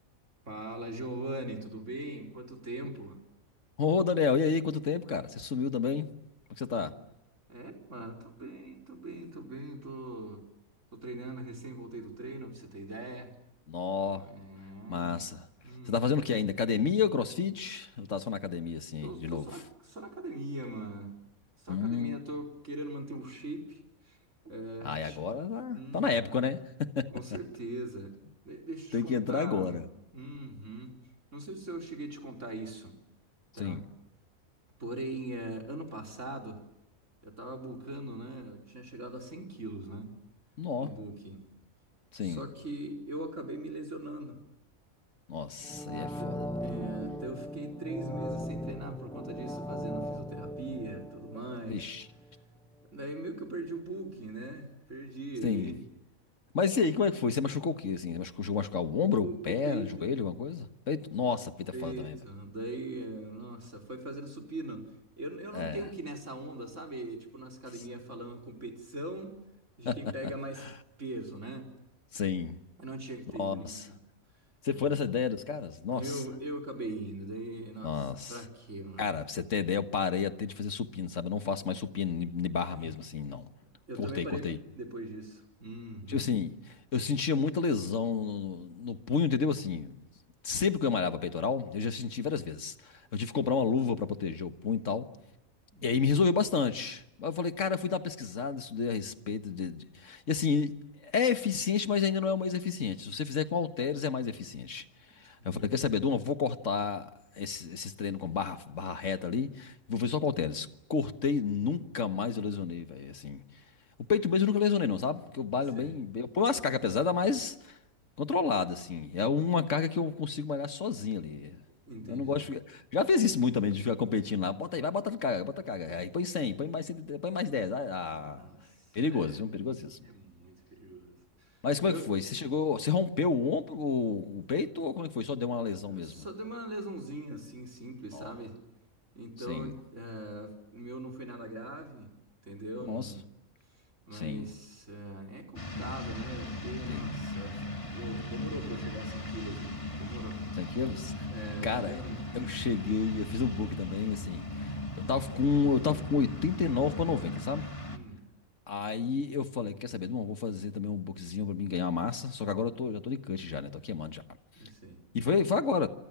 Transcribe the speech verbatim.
Fala, Giovanni, tudo bem? Quanto tempo? Ô, Daniel, e aí, quanto tempo, cara? Você sumiu também? Como é que você tá? É, mano, tô bem, tô bem, tô bem, tô, tô treinando, recém voltei do treino, pra você ter ideia. Nó, É, massa. Você tá fazendo o que ainda? Academia, CrossFit? Ou tá só na academia, assim, tô, de tô só novo? na, só na academia, mano. Só na academia, Hum. tô querendo manter o shape. É, Ah, e sh- agora tá, tá na época, uhum, né? com certeza. De- deixa eu te Tem que entrar contar. agora. Uhum. Não sei se eu cheguei a te contar isso, tá? Sim. Porém, é, ano passado eu tava bulkando, né? Eu tinha chegado a cem quilos, né? De Nó, bulking. Só sim. que eu acabei me lesionando. Nossa, aí é foda, velho. É, daí eu fiquei três meses sem treinar por conta disso, fazendo fisioterapia, tudo mais. Ixi, Daí meio que eu perdi o bulking, né? Perdi sim. ele. Mas e aí, como é que foi? Você machucou o quê, assim? Você machucou, chegou a machucar o ombro, o O, o pé, o peito, joelho, alguma coisa? Peito? Nossa, peito é foda também, peito. velho. Daí, é, nossa, foi fazendo supino. Eu, eu não tenho que ir nessa onda, sabe? Tipo, nas academias falando competição de quem pega mais peso, né? Sim. Eu não tinha que ter ido nisso. Nossa. Você foi nessa ideia dos caras? Eu, Nossa. eu acabei indo, daí, nossa, pra Nossa. quê, Cara, pra mano? você ter ideia, eu parei até de fazer supino, sabe? Eu não faço mais supino de barra mesmo, assim, não. Eu também Cortei, parei cortei. depois disso. Tipo Uhum. assim, eu sentia muita lesão no, no punho, entendeu? Assim, sempre que eu malhava peitoral, eu já senti várias vezes. Eu tive que comprar uma luva pra proteger o punho e tal. E aí me resolveu bastante. Aí eu falei, cara, eu fui dar uma pesquisada, estudei a respeito de, de- E assim, é eficiente, mas ainda não é o mais eficiente. Se você fizer com halteres, é mais eficiente. Aí eu falei, quer saber, Duma, vou cortar esses, esses treinos com barra, barra reta ali, vou fazer só com halteres. Cortei, nunca mais eu lesionei, velho, assim. O peito mesmo eu nunca lesionei, não, sabe? Porque eu balho bem, Sei. bem. Eu ponho umas cargas pesadas, mas controladas, assim. É uma carga que eu consigo malhar sozinho ali. Eu não gosto Entendi. de ficar. Já fiz isso muito também, de ficar competindo lá. Bota aí, vai, bota carga, bota carga. Aí põe cem, põe mais, cem, põe mais dez. Ah, ah, Nossa, perigoso, viu? é, Perigosíssimo. é muito perigoso. Mas como é que foi? Você Eu chegou, você rompeu o ombro, o, o peito, ou como é que foi? Só deu uma lesão mesmo? só dei uma lesãozinha assim, simples, sabe? Ó, Então, sim. é, o meu não foi nada grave, entendeu? Nossa, Não- sim, Mas é, é complicado, né? Porque, sim. nossa, pô, demorou pra eu chegar a cem quilos, né? Demorou. cem quilos? É, Cara, eu demorou. cheguei, eu fiz um book também, assim. Eu tava com, eu tava com oitenta e nove para noventa, sabe? Hum, Aí eu falei, quer saber, não, vou fazer também um bookzinho pra mim ganhar massa, só que agora eu tô, já tô de cut já, né? Tô queimando já. não sei. E foi, foi agora.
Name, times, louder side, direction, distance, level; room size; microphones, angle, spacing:
voice 1, 0.5-3.2 6.7-6.9 7.5-10.4 10.9-13.3 14.1-15.2 15.6-16.3 19.0-21.1 21.6-24.2 24.5-25.2 25.7-26.5 27.1-28.2 28.4-29.8 30.1-31.0 31.3-33.0 33.5-33.8 34.8-36.6 37.2-40.1 40.8-41.4 42.2-44.4 46.0-46.3 46.6-51.9 52.9-55.8 59.2-60.1 61.7-64.9 65.2-69.4 69.8-70.7 71.0-71.7 72.8-74.0 74.7-75.0 75.9-79.1 82.7-82.9 83.9-84.5 84.8-86.3 95.7-96.0 105.4-105.6 115.7-116.0 121.9-122.5 125.9-126.1 128.2-129.4 130.0-131.6 131.8-132.1 135.5-138.6 139.1-142.1 142.4-143.3 143.7-150.5 151.3-152.2 157.9-158.2 164.6-165.0, right 2 dB, 60° right, 5.3 m, -41 dB
voice 2, 3.8-6.1 6.5-6.9 13.7-14.3 14.9-15.4 15.9-19.5 21.7-22.2 24.8-27.1 28.9-29.9 33.6-33.8 40.6-40.9 42.1-42.4 45.3-46.5 51.7-52.0 55.4-55.7 56.5-62.2 65.6-65.8 69.9-70.0 72.1-72.6 73.4-73.8 74.6-76.1 77.8-78.4 79.0-83.5 84.0-84.6 86.1-86.5 86.9-90.0 90.4-95.1 95.8-100.7 101.0-104.8 105.2-107.1 107.4-113.4 114.1-117.8 118.2-121.6 122.0-128.5 128.9-130.0 131.6-136.1 138.1-138.3 139.5-139.7 142.9-143.1 144.1-144.5 146.9-147.1 150.6-151.3 151.6-152.0 152.3-154.8 155.1-157.7 158.7-164.2 165.1-165.9, left 5 dB, 65° left, 1.9 m, -30 dB
sound 1, 45.6-52.4 52.8-52.9, equal, 5° left, 0.9 m, -39 dB
sound 2, 145.6-158.0, left 1 dB, 25° left, 2.3 m, -38 dB
29.0 x 27.0 x 7.3 m
omnidirectional pair, 1.5 m